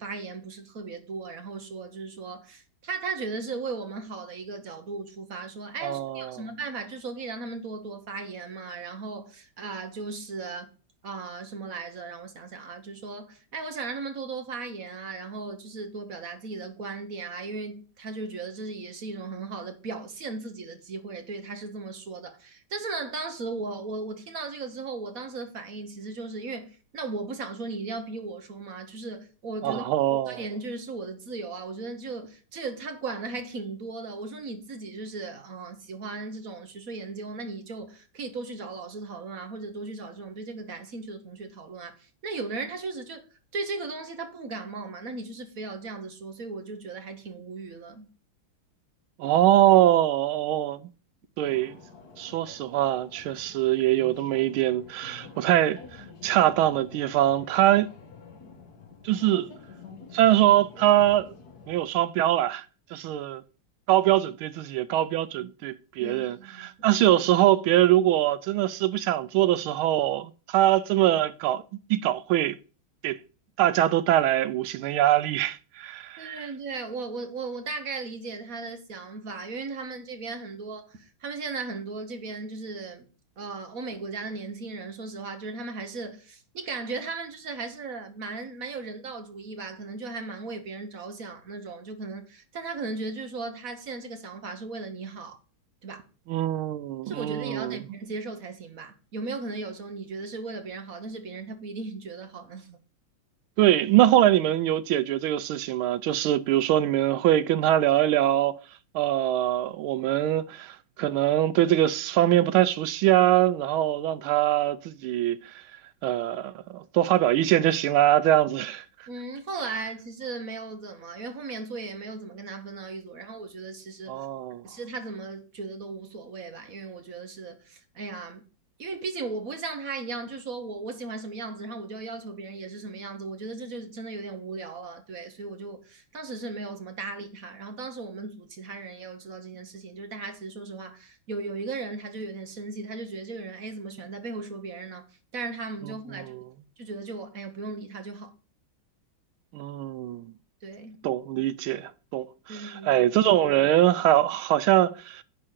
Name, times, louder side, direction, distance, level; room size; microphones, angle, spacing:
voice 1, 0.0-10.7 11.0-29.9 30.3-48.1 66.0-66.9 76.2-83.1 83.4-95.4 95.8-96.0 97.0-102.8 119.1-124.2 124.6-128.4 128.8-146.3 146.8-148.3 150.6-151.1 152.5-153.0, right 3 dB, 50° right, 1.3 m, -37 dB
voice 2, 5.8-6.4 29.6-30.4 49.2-50.8 51.4-51.7 52.2-55.8 56.2-57.9 59.0-59.5 60.1-61.3 61.7-62.6 62.9-63.4 63.9-71.6 71.9-72.6 73.0-73.2 73.6-76.4 96.3-97.8 103.6-108.6 108.9-115.5 116.0-118.8 124.1-124.6 146.3-146.4 149.5-150.3 151.0-155.2, right 13 dB, 80° right, 1.4 m, -23 dB
sound 1, 51.4-61.8, left 4 dB, 50° left, 1.7 m, -48 dB
10.0 x 3.7 x 6.3 m
omnidirectional pair, 2.3 m